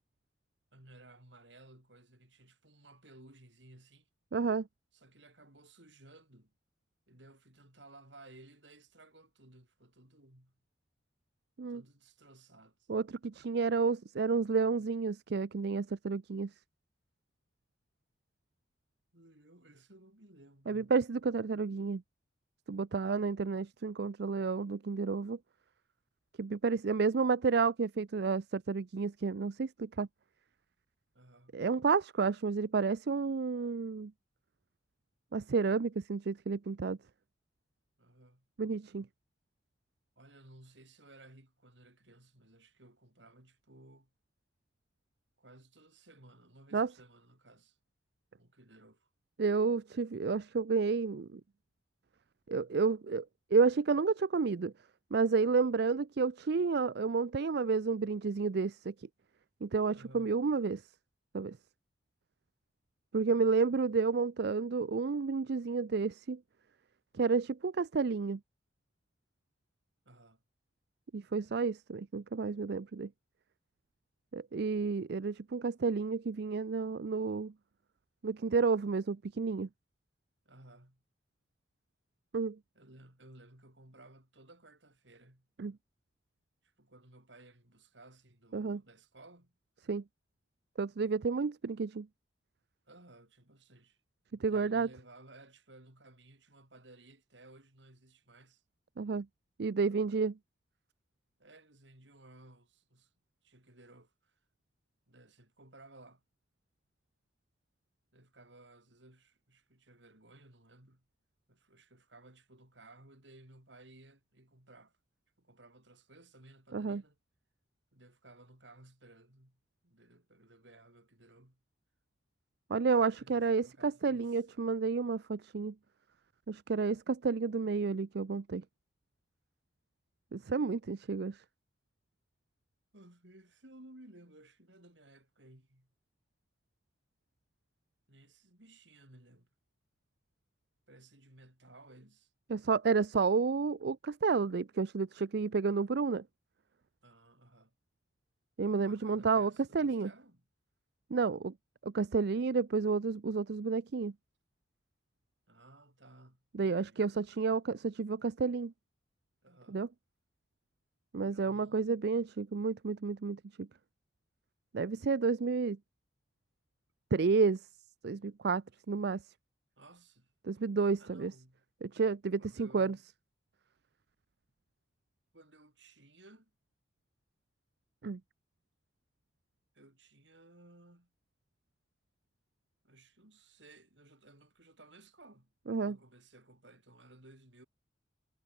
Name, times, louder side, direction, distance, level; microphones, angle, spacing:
voice 1, 0.7-4.1 4.9-6.5 7.1-10.6 11.7-12.9 19.1-20.9 31.1-31.6 38.0-38.5 40.2-44.1 45.4-47.8 48.4-49.1 59.9-60.4 70.1-70.4 80.5-81.0 82.7-85.5 86.6-89.5 92.9-94.0 94.5-98.6 101.4-103.1 103.4-104.4 105.1-106.2 108.1-111.0 111.5-115.0 115.4-117.2 117.9-121.6 123.2-124.4 132.9-135.9 138.1-139.5 140.9-142.3 147.0-147.7 148.8-150.5 155.5-156.4 156.7-157.0 159.4-159.8 161.2-161.9 169.8-170.3 171.0-171.6 172.4-173.0 175.3-176.5 179.7-181.1 182.8-185.5 185.8-187.7, right 2 dB, 75° right, 5.5 m, -58 dB
voice 2, 4.3-4.7 11.6-11.8 12.9-16.5 20.7-22.0 22.7-25.4 26.4-30.1 31.5-34.1 35.3-37.0 38.6-39.1 46.7-46.9 49.4-51.4 52.5-53.3 53.5-54.7 55.1-58.9 59.6-60.8 61.3-61.6 63.1-66.4 67.1-68.4 71.1-73.1 74.3-77.5 78.2-79.7 82.3-82.6 85.6-85.7 88.5-88.8 89.9-90.0 90.8-92.1 94.4-94.9 99.0-99.3 99.6-100.4 116.7-117.0 122.7-125.7 126.5-128.6 130.3-131.4 142.5-146.2 148.6-150.1 151.1-151.5 151.8-154.1 156.5-158.7 159.7-159.9 161.1-163.7 164.7-165.8 167.1-167.6 168.0-169.2 170.5-171.3 171.8-173.0 178.0-178.2 185.7-186.0, right 4 dB, 60° right, 0.5 m, -31 dB
head